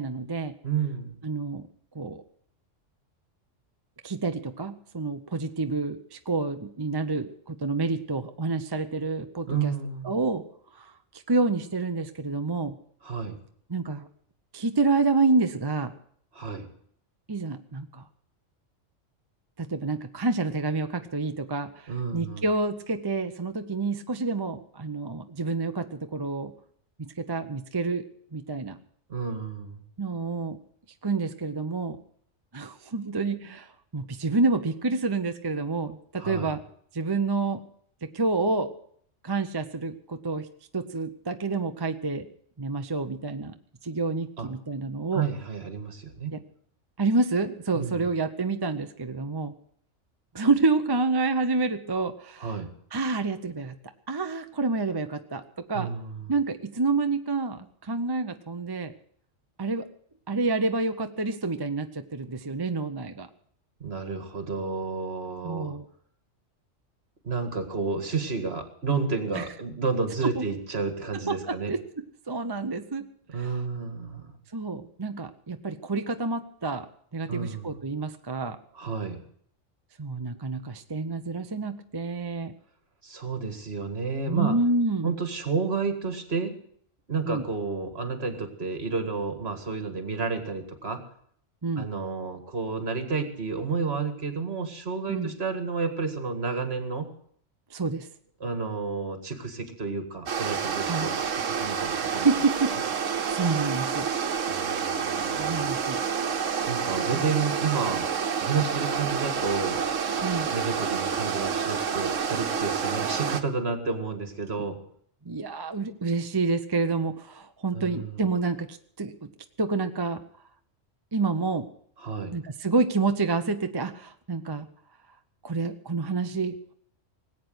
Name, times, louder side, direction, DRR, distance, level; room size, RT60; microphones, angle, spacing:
voice 1, 0.0-0.5 1.2-1.7 1.9-2.2 4.0-9.7 10.0-10.4 10.8-10.9 11.3-12.8 13.7-14.1 14.5-15.9 17.3-18.0 19.6-26.5 27.0-28.8 30.0-30.6 31.0-32.0 32.5-36.6 36.9-37.6 38.0-38.7 39.2-40.5 40.7-42.3 42.6-43.5 43.8-45.3 46.3-46.4 47.0-49.5 50.3-52.5 52.9-53.8 54.1-55.9 56.3-58.9 59.6-59.9 60.3-63.3 65.4-65.9 69.3-69.4 70.4-70.5 71.3-71.8 72.3-73.1 73.3-73.6 74.5-76.9 77.1-78.6 80.0-82.5 84.3-85.1 87.3-87.4 91.6-91.9 95.1-95.3 97.7-98.1 100.8-101.1 102.2-102.8 103.3-104.1 105.2-106.0 107.1-107.2 110.2-110.5 115.3-119.3 119.6-120.2 121.1-121.7 122.3-124.7 125.4-126.7, right 3 dB, 25° right, 8 dB, 0.7 m, -28 dB
voice 2, 0.6-1.2 9.5-10.1 13.0-13.4 16.3-16.7 21.9-22.4 29.1-29.8 36.2-36.6 44.4-44.5 45.1-46.4 47.7-48.1 52.4-52.7 55.7-56.3 63.8-65.8 67.2-71.7 73.3-74.3 77.3-77.8 78.7-79.2 83.0-84.5 85.0-86.6 87.1-91.1 91.8-97.1 98.4-102.3 104.5-105.7 106.7-108.1 108.4-109.8 110.5-114.8 117.7-118.2 122.0-122.3, right 5 dB, 55° right, 8 dB, 2.2 m, -31 dB
sound 1, 100.3-113.4, right 7 dB, 80° right, 1.5 m, -29 dB
19.5 x 8.6 x 7.9 m, 0.62 s
omnidirectional pair, 1.3 m